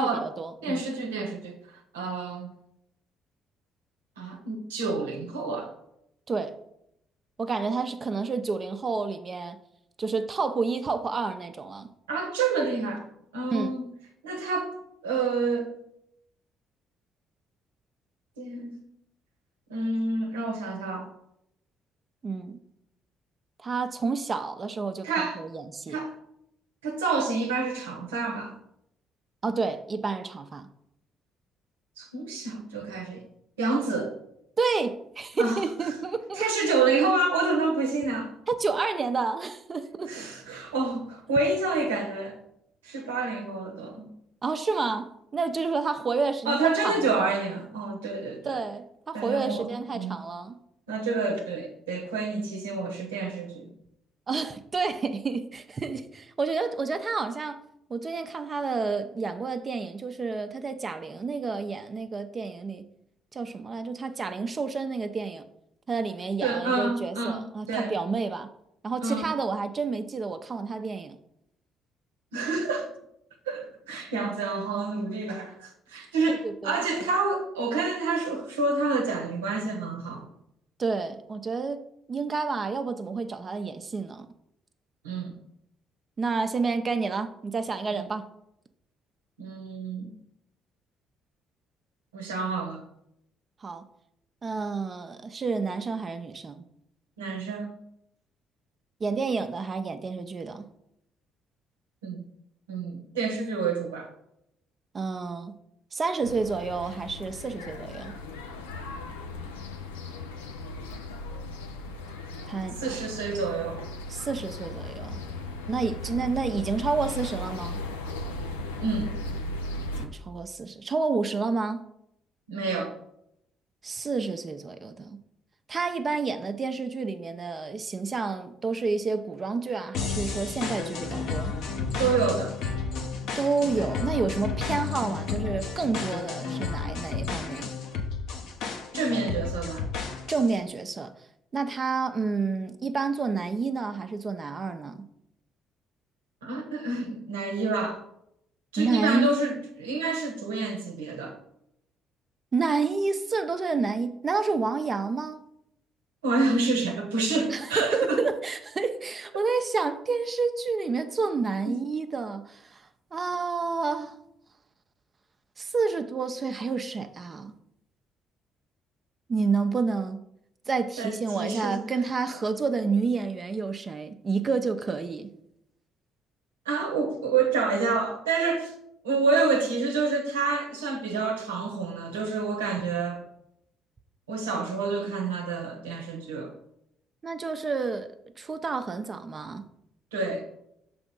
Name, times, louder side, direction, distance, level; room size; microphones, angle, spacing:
voice 1, 0.0-0.8 6.3-6.6 7.4-9.6 10.0-11.9 13.5-13.8 22.2-22.6 23.6-26.0 29.4-30.7 34.6-36.5 38.5-40.2 44.4-46.6 46.8-47.3 48.4-50.6 54.3-57.6 57.9-62.8 63.3-65.4 65.9-68.5 68.8-71.2 76.4-76.8 80.8-81.8 82.1-84.3 86.2-88.3 93.6-93.8 94.4-96.6 99.0-100.7 104.9-105.5 105.9-108.2 112.5-113.0 114.1-115.2 115.7-117.8 120.0-121.8 123.8-125.2 125.7-131.6 133.3-137.7 140.3-141.1 141.5-145.0 148.8-149.6 152.5-155.4 157.5-162.8 163.1-164.2 165.6-167.5 169.3-170.2 170.7-175.3 187.2-189.7, right 4 dB, 40° right, 0.6 m, -29 dB
voice 2, 0.6-1.5 1.9-2.5 4.2-5.7 12.1-13.1 13.3-13.9 14.2-14.7 15.0-15.7 18.4-18.8 19.7-21.1 25.0-25.4 25.9-26.1 26.8-28.6 32.0-33.2 33.6-34.2 35.4-35.6 36.3-38.3 40.1-42.4 42.8-44.1 46.4-48.6 49.1-50.2 50.9-53.7 66.4-67.9 69.0-69.3 72.3-72.9 73.5-80.3 85.0-85.3 87.9-88.0 89.4-90.1 92.1-92.8 97.2-97.7 102.0-102.2 102.7-104.1 112.8-113.8 118.8-119.1 122.5-122.9 132.0-132.5 138.9-139.8 146.4-148.0 148.7-151.4 156.2-158.2 161.7-161.8 171.0-171.8 172.3-172.4 176.7-178.7 179.0-183.2 184.3-186.5 190.1-190.4, right 4 dB, 90° right, 0.9 m, -28 dB
sound 1, 106.2-120.1, left 1 dB, 90° left, 0.5 m, -37 dB
sound 2, 129.9-140.6, left 5 dB, 70° left, 0.9 m, -32 dB
6.1 x 3.4 x 5.4 m
hypercardioid pair, 50°, 0 cm